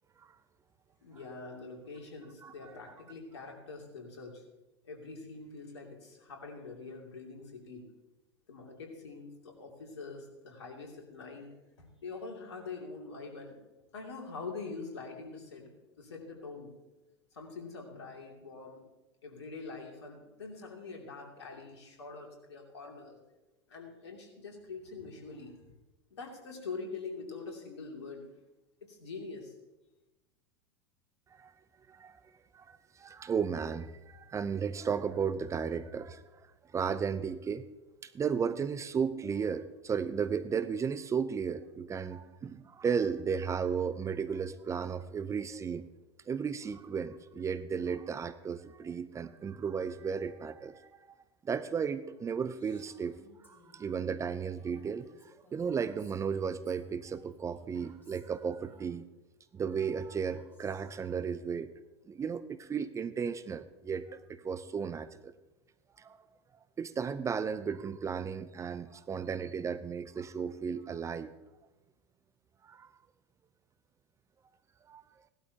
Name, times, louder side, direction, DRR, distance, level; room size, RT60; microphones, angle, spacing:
voice 1, 1.0-4.4 4.8-7.9 8.5-13.6 13.9-16.7 17.3-18.8 19.2-23.2 23.7-25.6 26.1-28.3 28.8-29.5, left 4 dB, 80° left, 1 dB, 2.7 m, -44 dB
voice 2, 31.9-32.2 32.5-36.2 36.7-37.6 38.0-45.8 46.3-50.8 51.4-53.2 53.4-59.0 59.5-61.7 62.1-65.3 66.0-66.2 66.8-71.3 72.6-72.9 74.9-75.0, right 6 dB, 20° right, 14 dB, 0.6 m, -34 dB
Female speech woman speaking, 52.5-58.9 59.7-61.1, left 2 dB, 15° left, 4.1 m, -62 dB
17.0 x 12.0 x 2.9 m, 1.0 s
hypercardioid pair, 90°, 14 cm